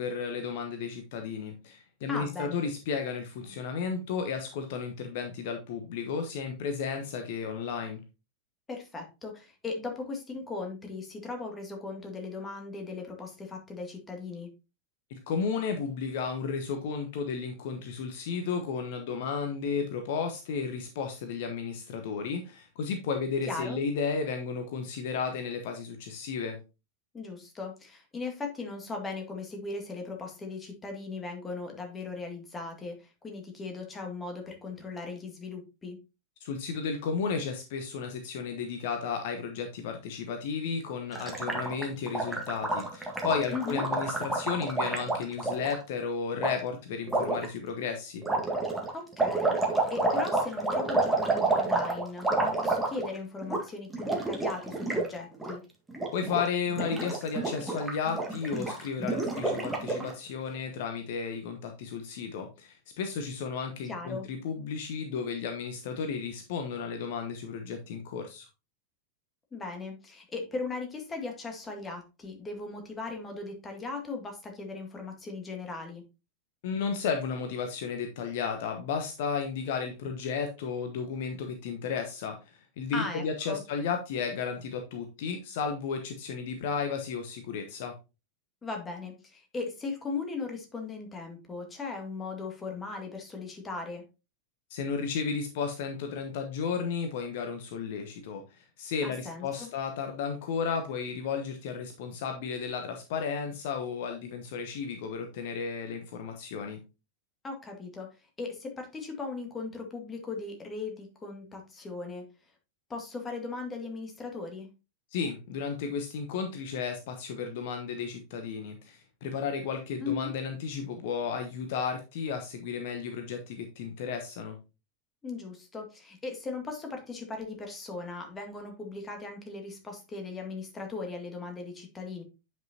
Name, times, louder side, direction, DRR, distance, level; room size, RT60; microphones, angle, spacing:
voice 1, 0.0-8.0 15.1-26.6 36.4-48.2 56.1-68.5 76.6-87.9 94.7-106.8 115.1-124.6, left 6 dB, 50° left, 6 dB, 1.0 m, -33 dB
voice 2, 2.1-2.6 8.7-14.5 23.5-23.8 27.1-36.0 43.5-43.8 48.9-55.6 63.8-64.3 69.5-76.0 82.9-83.6 88.6-94.0 99.0-99.7 107.4-108.1 108.4-112.2 112.9-114.7 120.0-120.3 125.2-132.2, left 4 dB, 15° left, 3 dB, 2.2 m, -38 dB
Gurgling, 41.1-45.8 46.4-46.5 47.1-47.5 48.2-53.2 53.4-53.6 53.9-55.1 55.3-55.5 55.9-56.4 56.7-60.1, right 2 dB, 10° right, 1.8 m, -29 dB
9.1 x 5.4 x 2.8 m, 0.28 s
figure-of-eight pair, 90°, 0 cm